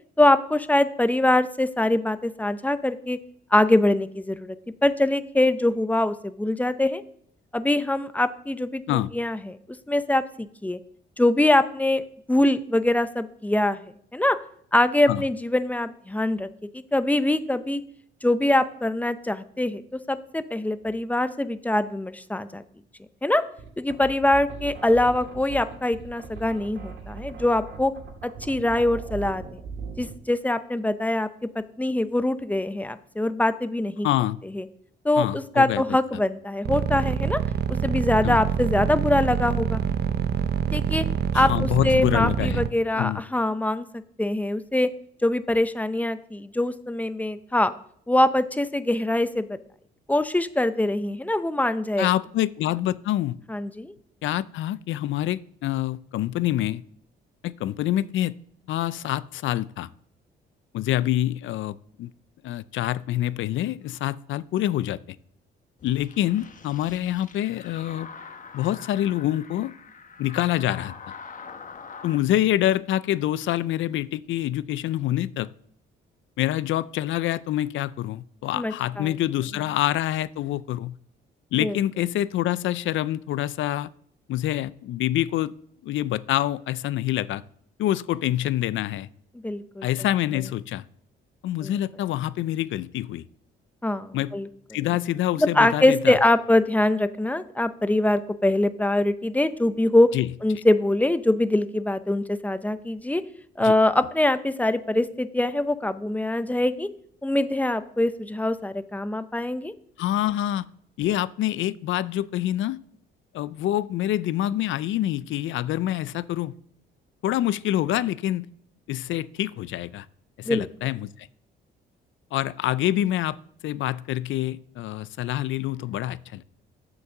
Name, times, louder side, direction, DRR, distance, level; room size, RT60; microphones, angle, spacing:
voice 1, 0.2-3.2 3.5-4.6 4.8-7.0 7.5-9.6 9.9-10.8 11.2-12.0 12.3-13.8 14.1-14.4 14.7-16.5 16.9-17.8 18.2-19.8 20.1-22.6 23.2-23.4 23.8-27.9 28.2-29.6 30.0-31.3 31.8-34.1 34.5-34.6 35.0-37.4 37.7-39.8 40.7-41.0 41.3-43.9 44.2-44.9 45.2-47.7 48.1-49.5 50.1-52.1 53.5-53.9 78.5-79.1 81.6-81.8 89.4-89.9 91.6-91.7 93.8-94.5 95.4-100.1 100.4-103.2 103.6-106.9 107.2-109.7 120.5-120.7, left 1 dB, 5° left, 12 dB, 0.7 m, -23 dB
Abstract Drilling Effect, 23.6-30.2, right 5 dB, 70° right, 1.7 m, -39 dB
voice 2, 34.0-34.4 35.2-36.0 38.2-38.4 41.3-42.6 42.9-43.2 52.0-53.4 54.2-56.8 57.4-58.3 58.7-59.9 60.7-62.1 62.4-65.0 65.8-68.1 68.5-69.7 70.2-70.9 72.0-75.5 76.4-80.9 81.5-83.9 84.3-85.5 85.8-87.4 87.8-89.1 89.8-90.8 91.4-93.2 94.1-94.3 94.7-96.2 100.1-100.6 103.6-103.7 110.0-110.7 111.0-112.8 113.3-116.5 117.2-118.5 118.9-120.1 120.4-121.3 122.3-123.4 123.6-126.4, left 13 dB, 75° left, 18 dB, 0.5 m, -26 dB
sound 1, 36.6-42.7, right 9 dB, 55° right, 0.7 m, -25 dB
sound 2, 65.8-72.2, left 5 dB, 40° left, 1.2 m, -44 dB
8.5 x 7.2 x 6.6 m, 0.65 s
cardioid pair, 90°, 20 cm